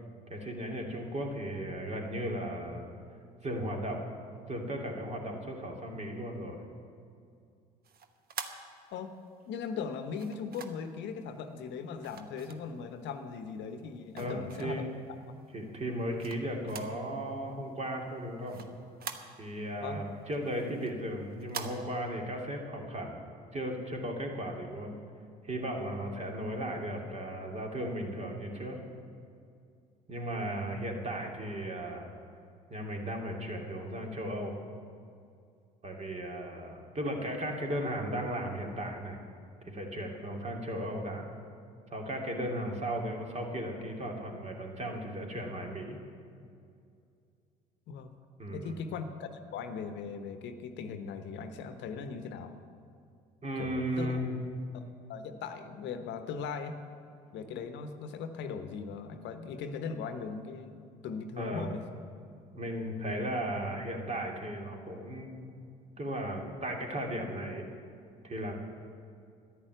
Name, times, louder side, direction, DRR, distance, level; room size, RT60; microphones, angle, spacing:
voice 1, 0.3-2.9 3.4-4.0 4.5-6.6 14.2-14.9 15.5-18.6 19.4-23.2 23.5-25.0 25.4-28.8 30.1-32.1 32.7-34.6 35.8-39.2 39.6-41.3 41.9-46.0 48.4-48.7 53.4-54.4 61.4-61.8 62.5-65.5 66.0-67.7 68.2-68.5, equal, 30° right, 1 dB, 2.8 m, -36 dB
sound 1, 7.8-9.3 10.1-11.0 12.0-13.1 13.5-14.9 15.4-17.1 17.3-17.4 17.8-19.7 20.1-21.7, right 6 dB, 50° right, 1.2 m, -45 dB
voice 2, 9.5-14.9 19.8-20.0 47.9-48.1 48.5-52.5 53.6-54.2 54.7-54.8 55.1-56.8 57.3-61.8, left 5 dB, 60° left, 8 dB, 1.1 m, -39 dB
10.5 x 9.9 x 9.3 m, 2.4 s
hypercardioid pair, 65°, 21 cm